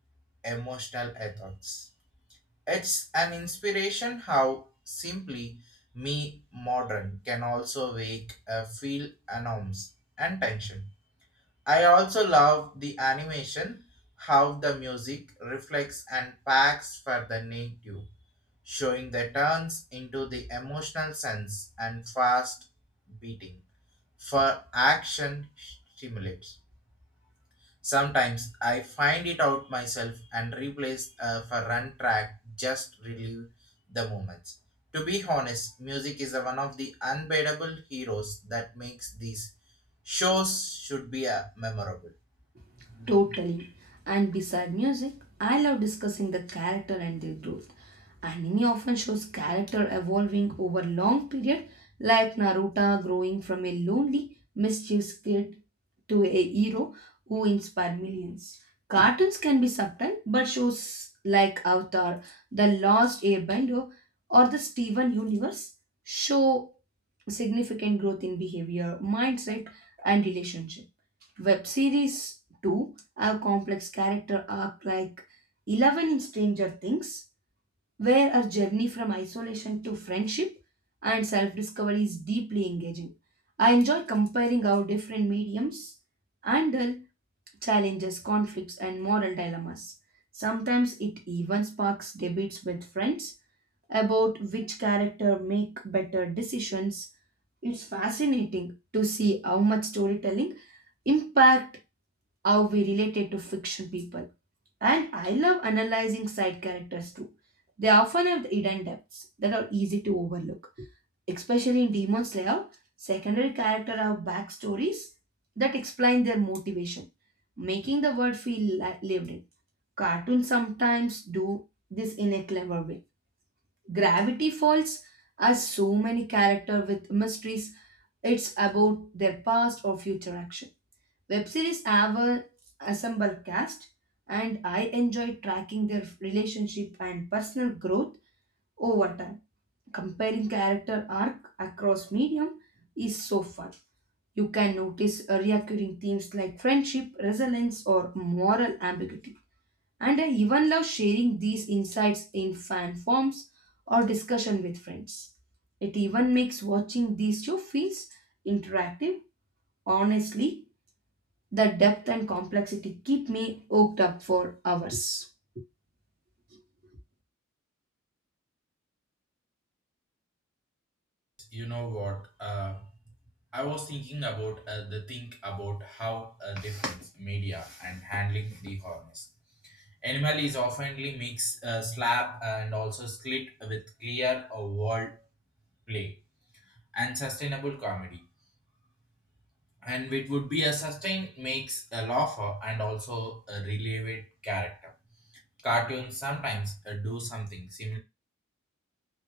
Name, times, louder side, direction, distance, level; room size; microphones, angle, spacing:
voice 1, 0.4-1.8 2.7-5.6 5.9-9.9 10.2-10.9 11.7-13.8 14.2-18.0 18.7-22.5 23.2-23.6 24.2-26.5 27.8-33.5 33.9-34.4 34.9-39.5 40.1-42.1 42.9-43.1 171.5-172.8 173.5-179.2 180.0-185.2 185.9-186.1 186.9-188.2 189.8-194.9 195.6-198.0, equal, 5° right, 0.9 m, -30 dB
voice 2, 43.1-43.7 44.1-47.7 48.2-51.7 52.0-55.6 56.1-58.5 58.9-63.9 64.3-65.7 66.1-66.7 67.3-69.7 70.0-70.8 71.4-72.3 72.6-75.1 75.7-77.2 78.0-80.6 81.0-83.1 83.6-85.9 86.4-87.0 87.6-89.9 90.4-93.3 93.9-97.0 97.6-100.6 101.1-101.8 102.4-104.3 104.8-107.3 107.8-110.9 111.3-112.7 113.1-115.1 115.6-117.1 117.6-119.4 120.0-121.6 121.9-123.0 123.9-125.0 125.4-127.7 128.2-130.7 131.3-132.5 132.8-133.8 134.3-138.2 138.8-139.4 139.9-142.6 143.0-143.7 144.4-149.3 150.0-153.4 153.9-155.2 155.8-158.0 158.4-159.2 159.9-160.6 161.5-165.2, right 2 dB, 45° right, 0.7 m, -27 dB
2.1 x 2.0 x 2.9 m
head